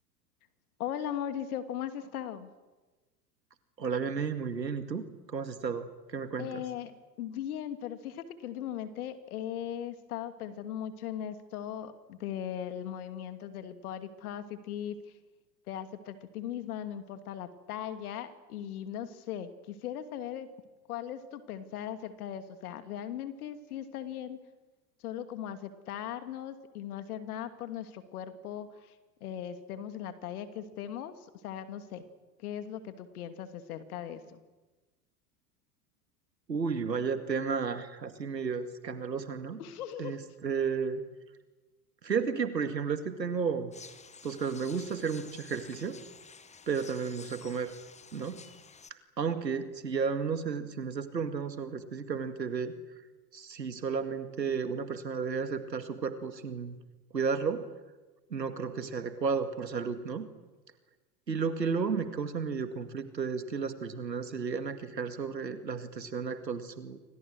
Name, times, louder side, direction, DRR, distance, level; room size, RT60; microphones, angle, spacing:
voice 1, 0.8-2.5 6.4-6.9 7.2-15.0 15.7-20.5 20.9-24.4 25.0-28.9 29.2-32.0 32.4-34.4 39.6-40.2, left 10 dB, 60° left, 9 dB, 2.7 m, -38 dB
voice 2, 3.8-6.6 36.5-39.6 40.0-41.0 42.0-43.7 44.2-46.0 46.7-47.7 48.1-48.4 49.2-52.7 53.3-56.8 57.1-57.7 58.3-60.3 61.3-67.0, right 5 dB, 80° right, 9 dB, 2.2 m, -33 dB
sound 1, 43.7-48.9, left 5 dB, 15° left, 1.4 m, -51 dB
28.0 x 25.0 x 6.4 m, 1.2 s
figure-of-eight pair, 85°, 50 cm